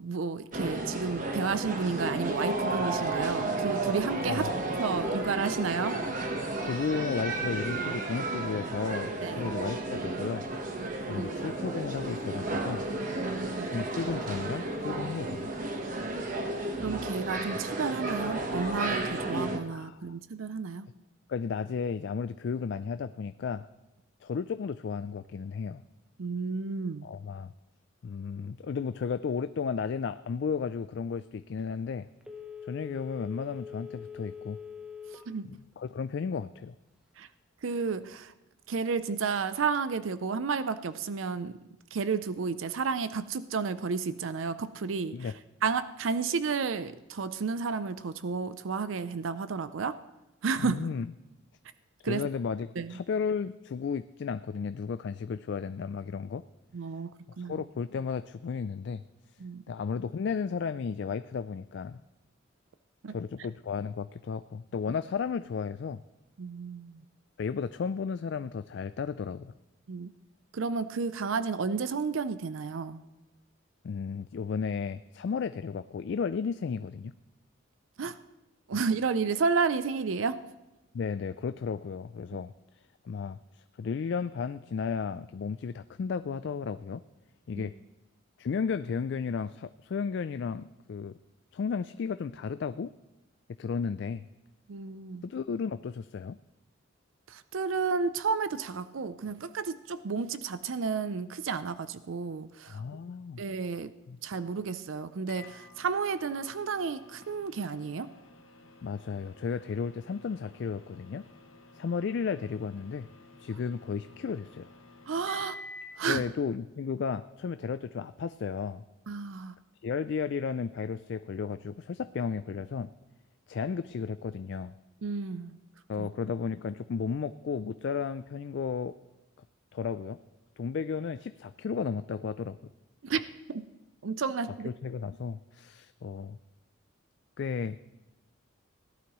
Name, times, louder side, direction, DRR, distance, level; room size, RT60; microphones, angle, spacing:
voice 1, 0.0-4.5 4.8-6.0 9.2-9.5 11.2-11.3 13.1-13.7 16.8-20.9 26.2-27.1 35.3-35.5 37.2-37.3 37.6-38.3 38.7-41.6 41.9-45.3 45.6-50.0 50.4-50.8 52.0-52.3 52.8-53.0 56.7-57.1 57.4-57.6 59.4-59.6 63.0-63.2 66.4-67.0 69.9-70.1 70.5-73.0 78.0-78.2 78.7-80.4 87.6-87.7 94.7-95.2 97.3-102.8 103.4-103.9 104.2-108.1 115.1-115.6 116.0-116.2 119.1-119.5 125.0-125.6 126.0-126.1 133.0-133.7 134.0-134.7, right 5 dB, 75° right, 13 dB, 0.5 m, -32 dB
sound 1, 0.5-19.6, right 2 dB, 40° right, 1.2 m, -32 dB
voice 2, 4.3-4.6 6.6-10.5 11.0-12.8 13.6-15.5 19.7-20.1 21.3-23.7 24.2-25.8 27.0-27.5 28.0-32.1 32.6-34.6 35.5-36.7 45.1-45.3 50.6-51.1 52.0-56.4 57.4-59.0 59.7-62.0 63.1-66.0 67.4-69.5 73.8-77.1 80.9-82.5 83.0-87.0 87.5-87.7 88.4-91.2 91.5-92.9 93.6-94.3 95.2-96.4 102.7-103.4 104.1-104.2 108.8-111.3 111.7-113.1 113.4-114.7 116.1-118.8 119.8-122.9 123.5-124.7 125.9-128.9 129.7-130.2 130.6-132.6 134.6-136.4 137.4-137.8, left 6 dB, 55° left, 12 dB, 0.3 m, -34 dB
Telephone, 32.2-35.3 35.7-35.8, left 7 dB, 5° right, 0.9 m, -43 dB
Microwave oven, 105.3-116.0, left 3 dB, 85° left, 1.4 m, -51 dB
17.5 x 11.5 x 3.1 m, 1.0 s
head